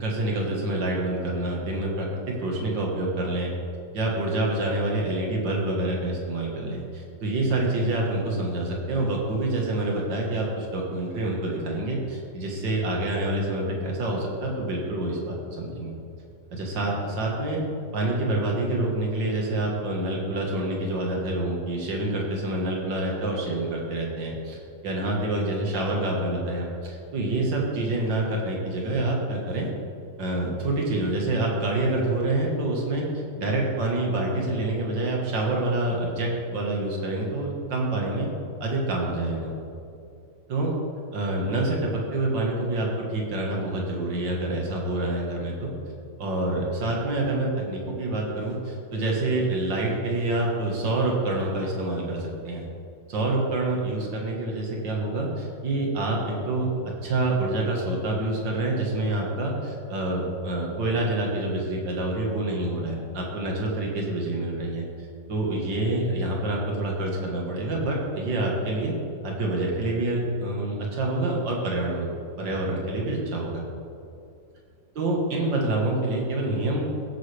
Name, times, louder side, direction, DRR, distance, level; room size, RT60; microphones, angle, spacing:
voice 1, 0.0-3.5 3.9-15.9 16.5-17.6 17.9-29.7 30.2-33.1 33.4-38.3 38.6-39.5 40.5-40.7 41.1-45.7 46.2-52.6 53.1-56.7 57.0-64.9 65.3-68.9 69.2-72.1 72.4-73.6 75.0-76.8, right 2 dB, 80° right, -2 dB, 2.2 m, -27 dB
16.0 x 8.9 x 3.4 m, 2.5 s
omnidirectional pair, 2.0 m